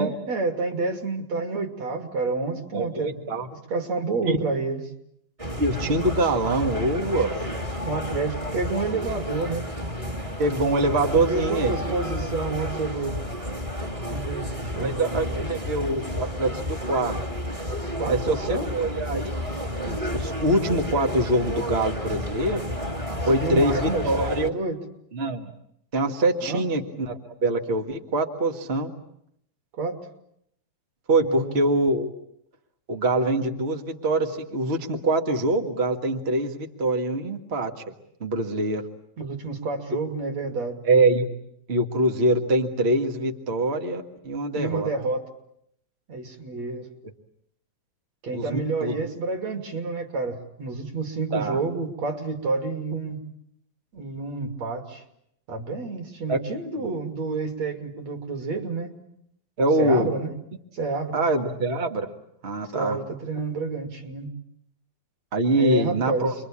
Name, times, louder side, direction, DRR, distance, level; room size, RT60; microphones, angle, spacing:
voice 1, 0.0-3.4 3.7-4.8 7.9-9.7 11.1-13.2 14.1-15.5 18.0-18.7 23.3-24.0 24.4-24.8 26.4-26.6 29.7-30.0 31.2-31.7 39.2-40.8 44.6-45.2 46.1-46.9 48.2-53.2 53.9-55.0 55.5-58.9 59.8-60.3 60.7-61.2 62.7-64.3 65.5-66.3, right 3 dB, 50° right, 5 dB, 3.5 m, -29 dB
voice 2, 2.7-3.5 4.2-4.4 5.6-7.3 10.4-11.7 14.8-17.1 18.1-19.3 19.8-22.6 23.3-24.5 25.1-25.5 25.9-28.9 31.1-32.1 32.9-37.7 38.2-38.8 40.8-41.3 41.7-44.9 48.3-48.9 51.3-51.6 56.3-56.4 59.6-60.1 61.1-62.1 62.4-63.0 65.3-66.3, right 2 dB, 65° right, 5 dB, 0.6 m, -24 dB
sound 1, 5.4-24.5, left 1 dB, 15° right, 1.3 m, -31 dB
28.5 x 23.0 x 8.7 m, 0.74 s
omnidirectional pair, 4.2 m